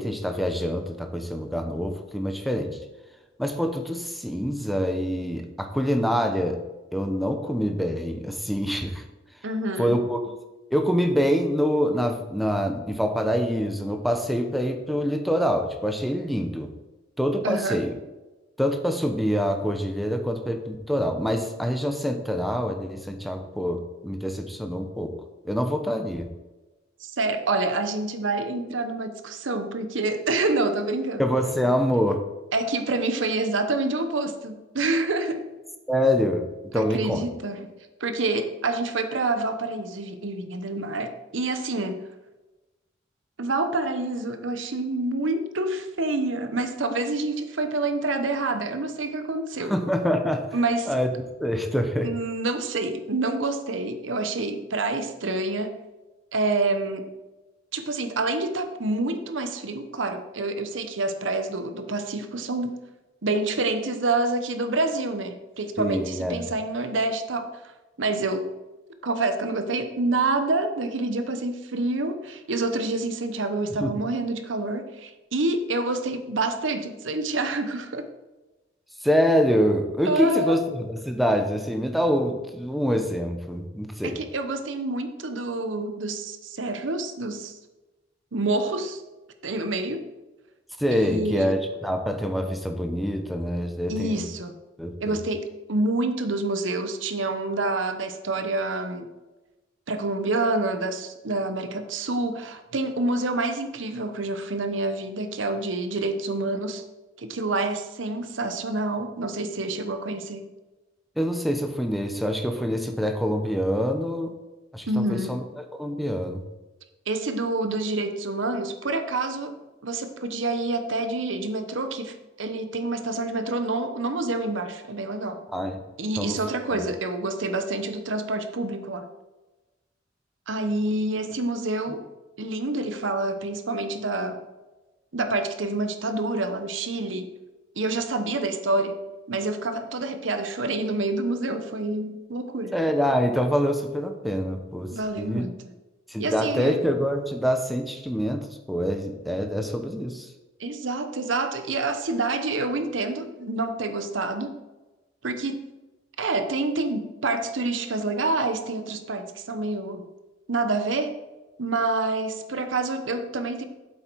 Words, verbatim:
a gente está viajando, está conhecendo um lugar novo, o clima é diferente. Mas, pô, tudo cinza e a culinária eu não comi bem, assim. Foi um Uhum. pouco. Eu comi bem no, na, na, em Valparaíso, no passeio para ir pro litoral. Tipo, achei lindo. Todo o Aham. passeio. Tanto para subir a cordilheira quanto para ir pro litoral. Mas a região central, ali em Santiago, pô, me decepcionou um pouco. Eu não voltaria. Sério, olha, a gente vai entrar numa discussão, porque. Não, tô Porque brincando. você amor. É que pra mim foi exatamente o oposto. Sério? Então me conta. Acredita? Porque a gente foi pra Valparaíso e Vi- e Vinha del Mar. E assim, Valparaíso eu achei muito feia. Mas talvez a gente foi pela entrada errada. Eu não sei o que aconteceu. Mas Ai, não sei também. não sei, não gostei. Eu achei praia estranha. É, tipo assim, além de estar muito mais frio, claro, eu, eu sei que as praias do, do Pacífico são bem diferentes das aqui do Brasil, né? Principalmente Sim, se é. pensar em Nordeste e tal. Mas eu confesso que eu não gostei nada. Daquele dia eu passei frio e os outros dias em Santiago eu estava morrendo de calor. E eu gostei bastante de Santiago. Sério? O que que você Ah, gostou da cidade? Assim, me dá um, um exemplo. Não é que sei. eu gostei muito do, dos cerros, dos morros que tem no meio. Sei que é, E tipo, dá pra ter uma vista bonita, né? Isso daí tem. isso. Eu gostei muito dos museus. Tinha um da, da história pré-colombiana, da, da América do Sul. Tem o museu mais incrível que eu já fui na minha vida, que é o de Direitos Humanos, que aquilo lá é sensacional. Não sei se você chegou a conhecer. Eu não sei se eu fui nesse. Eu acho que eu fui nesse pré-colombiano. Acho que talvez só no Uhum. pré-colombiano. Esse do, dos direitos humanos, por acaso, você podia ir até de, de metrô, que ele tem uma estação de metrô no, no museu embaixo. É bem legal. Ai, então E não isso é outra coisa, foi. eu gostei bastante do transporte público lá. Aí, esse museu lindo, ele fala principalmente da, da parte que teve uma ditadura lá no Chile. E eu já sabia da história, mas eu ficava toda arrepiada, chorei no meio do museu. Foi loucura. Sério, ah, então valeu super a pena, pô. Valeu Se, muito. se E dá até que assim, agora te dá sentimentos, pô, é, é, é sobre isso. exato, exato. E a cidade eu entendo não ter gostado, porque é, tem, tem partes turísticas legais, tem outras partes que são meio nada a ver, mas por acaso eu também te-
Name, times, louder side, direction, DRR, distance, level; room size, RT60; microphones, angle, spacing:
voice 1, 0.0-2.7 3.4-6.6 6.9-9.0 9.8-10.2 10.7-16.7 17.2-17.9 18.6-25.1 25.4-26.3 31.2-32.2 35.9-36.5 36.7-37.3 49.7-50.5 50.9-51.1 51.4-52.1 65.8-66.4 73.8-73.9 79.0-84.2 90.8-94.3 94.8-95.2 111.2-114.3 114.7-115.4 115.8-116.4 125.5-125.8 126.2-126.4 142.7-144.9 145.2-145.5 146.1-150.3, equal, ahead, 4 dB, 0.9 m, -25 dB
voice 2, 9.4-10.0 17.4-17.8 27.0-31.3 32.5-35.4 36.7-37.7 38.0-42.0 43.4-49.7 50.5-51.0 52.0-55.8 56.3-57.1 57.7-62.7 63.2-67.7 68.0-68.5 69.0-78.1 80.1-80.6 84.0-87.5 88.3-89.0 89.4-90.1 90.9-91.5 93.9-94.5 95.0-99.1 99.9-106.8 107.2-110.5 114.9-115.4 117.1-119.6 119.8-125.5 126.0-129.1 130.5-132.0 132.4-134.4 135.1-137.3 137.8-139.0 139.3-142.7 144.9-145.5 146.2-146.8 150.6-154.6 155.2-155.6 156.2-160.1 160.5-161.2 161.6-163.6, right 2 dB, 75° right, 8 dB, 0.9 m, -27 dB
8.1 x 7.9 x 4.6 m, 1.1 s
head